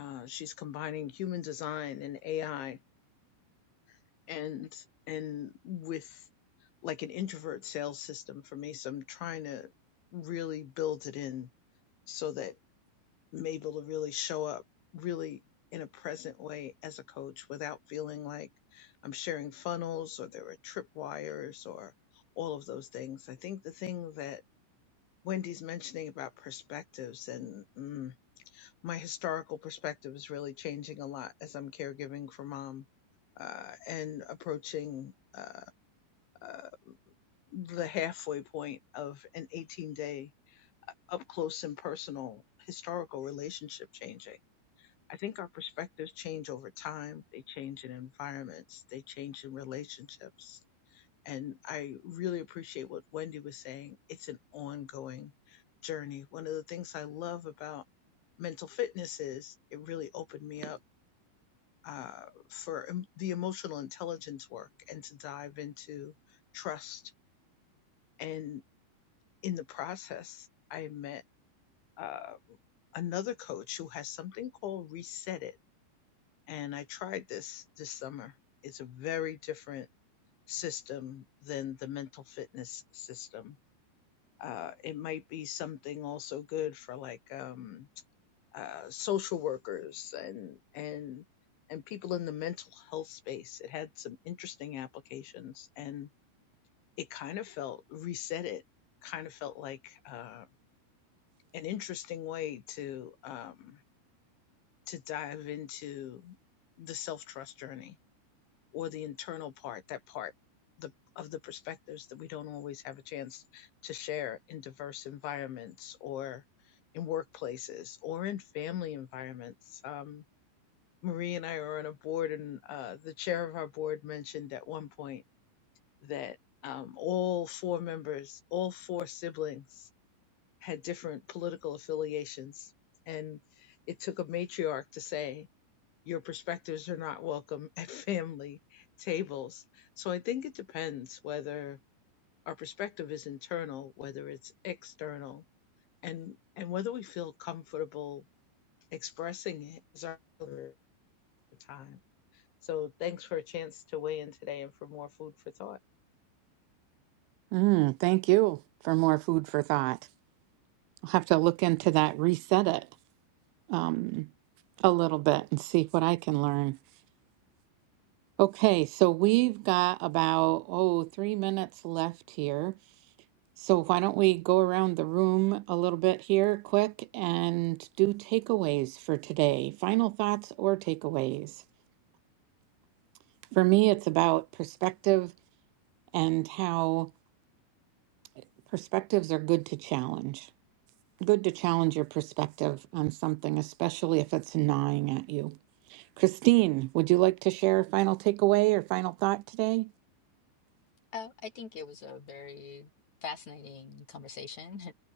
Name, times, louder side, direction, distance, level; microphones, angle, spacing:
voice 1, 0.0-2.8 4.3-6.2 6.8-9.7 10.1-11.5 12.1-12.6 13.3-14.6 14.9-15.4 15.7-21.9 22.4-24.4 25.3-28.2 28.5-32.9 33.4-35.7 36.4-37.0 37.5-40.7 41.1-44.4 44.8-50.6 50.9-57.8 58.4-60.8 61.8-66.1 66.5-67.0 68.2-68.6 69.4-71.2 72.0-72.6 72.9-75.6 76.5-78.3 78.6-79.9 80.5-83.6 84.4-87.9 88.5-91.3 91.7-96.1 97.0-98.6 99.0-100.5 101.5-103.8 104.9-106.4 106.8-108.0 108.7-110.3 110.8-116.4 116.9-120.2 121.0-125.2 126.0-126.4 126.6-129.9 130.6-132.7 133.1-135.5 136.1-141.8 142.5-145.4 146.0-148.2 148.9-150.7 151.7-152.0 152.6-155.3 155.6-155.8, left 11 dB, 70° left, 4.4 m, -38 dB
voice 2, 157.5-160.0 161.0-162.9 163.7-164.3 164.8-166.8 168.4-172.7 173.6-181.6 183.5-185.3 186.1-187.1 188.7-190.5 191.2-195.6 195.9-199.9, right 23 dB, 85° right, 2.8 m, -27 dB
voice 3, 201.1-202.9 203.2-204.9, left 6 dB, 40° left, 4.9 m, -42 dB
omnidirectional pair, 5.6 m